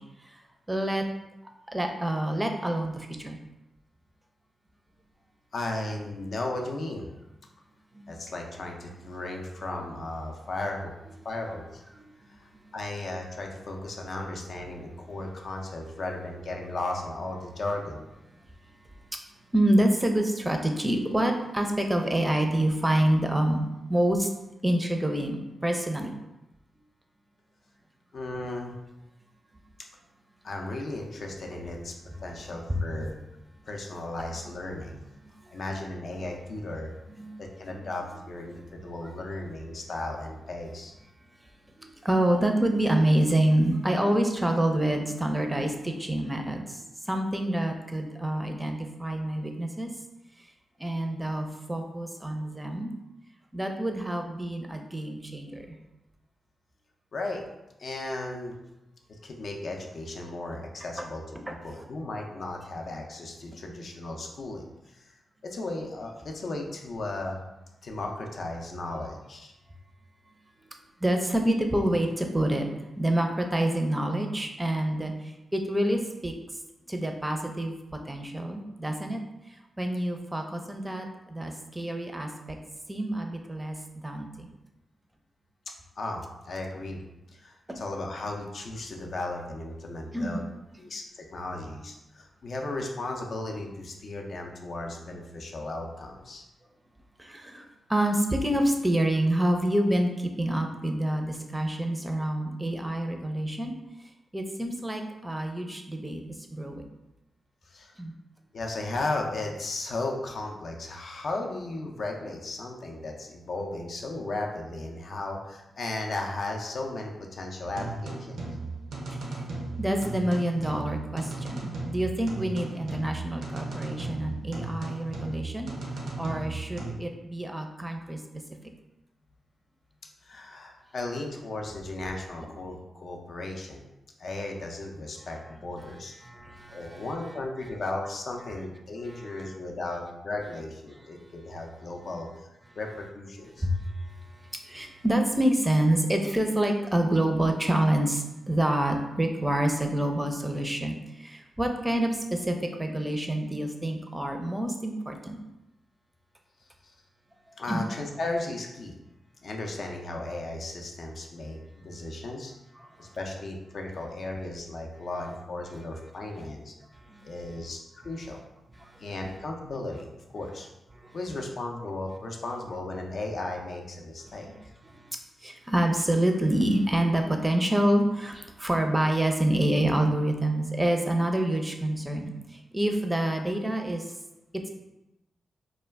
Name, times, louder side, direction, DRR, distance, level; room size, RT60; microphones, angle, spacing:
voice 1, 0.7-1.0 1.7-3.4 7.9-8.1 11.9-12.1 14.7-14.8 19.5-24.3 24.6-26.1 32.7-32.8 35.2-35.3 37.1-37.3 37.7-37.8 38.5-38.6 39.0-39.1 41.8-49.9 50.8-52.9 53.5-55.8 61.0-61.1 61.4-61.9 71.0-72.7 73.0-76.3 76.9-77.8 78.1-79.2 79.8-82.6 82.9-83.8 84.0-84.5 87.7-87.8 90.1-90.4 97.2-97.6 97.9-103.7 104.3-106.2 106.5-106.8 108.0-108.1 119.1-119.2 119.8-125.7 126.2-128.2 135.8-135.9 136.2-137.1 143.5-155.4 157.7-157.8 163.0-163.1 166.9-167.3 168.8-169.1 170.9-171.2 174.3-174.4 174.8-175.2 175.4-184.0, right 1 dB, 15° right, 4 dB, 0.4 m, -27 dB
voice 2, 5.5-7.1 8.1-10.9 11.2-11.8 12.4-18.1 28.1-28.7 30.4-31.9 32.2-33.1 33.7-35.0 35.5-36.9 37.4-40.9 57.1-57.5 57.8-58.5 59.2-61.2 61.6-65.1 65.4-67.4 67.8-69.5 86.0-87.0 87.3-90.4 90.8-96.4 107.7-107.9 108.5-118.4 130.2-133.9 134.2-136.1 136.7-142.3 142.8-143.7 157.6-158.9 159.4-162.5 163.0-166.7 167.2-168.4 169.0-170.7 171.1-174.7, left 2 dB, 65° left, 1 dB, 0.4 m, -35 dB
sound 1, 117.6-126.9, right 2 dB, 85° right, 0.5 m, -36 dB
2.2 x 2.1 x 3.3 m, 0.96 s
supercardioid pair, 50°, 0 cm